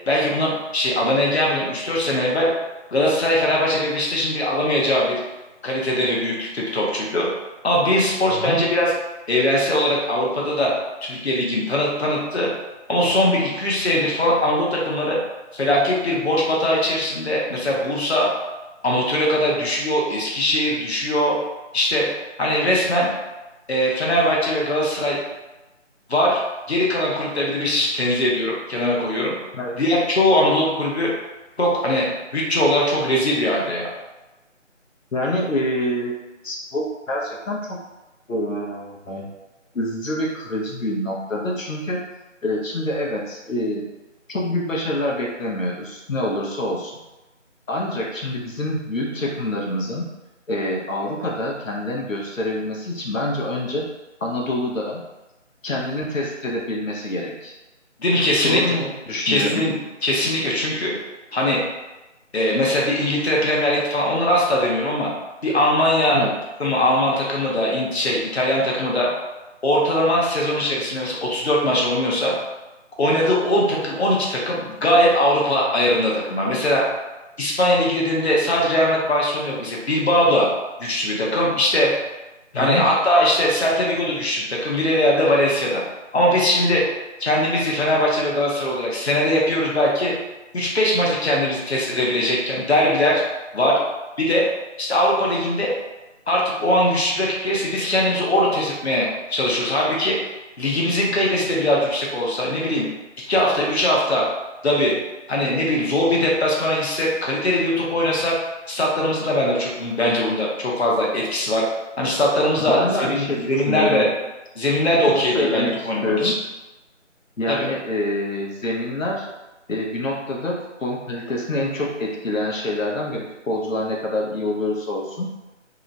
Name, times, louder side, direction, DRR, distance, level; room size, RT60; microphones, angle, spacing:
voice 1, 0.1-2.5 2.9-5.2 5.6-7.3 7.6-8.9 9.3-10.7 11.0-12.5 12.9-15.2 15.5-18.3 18.8-21.4 21.7-22.1 22.4-23.1 23.7-25.2 26.1-26.4 26.7-29.3 29.8-31.1 31.6-33.9 58.0-58.8 59.2-59.7 60.0-60.9 61.3-61.6 62.3-65.1 65.4-66.2 66.6-69.1 69.6-72.3 73.0-76.8 77.4-80.5 80.8-81.9 82.5-85.8 86.1-86.8 87.2-90.1 90.5-93.2 93.5-93.8 94.2-94.5 94.8-95.7 96.3-100.2 100.6-102.9 103.2-104.2 104.6-104.9 105.3-108.3 108.7-111.6 112.0-114.1 114.6-116.3 117.5-117.7, left 1 dB, 55° left, -3 dB, 0.7 m, -20 dB
voice 2, 35.1-36.1 36.4-37.8 38.3-39.3 39.7-42.0 42.4-43.9 44.3-46.9 47.7-50.1 50.5-53.8 54.2-55.0 55.6-57.5 58.4-59.6 66.1-66.3 82.5-82.9 112.6-114.1 115.1-116.4 117.4-119.3 119.7-125.3, left 1 dB, 90° left, -3 dB, 0.7 m, -26 dB
2.8 x 2.1 x 2.6 m, 1.1 s
figure-of-eight pair, 165°, 38 cm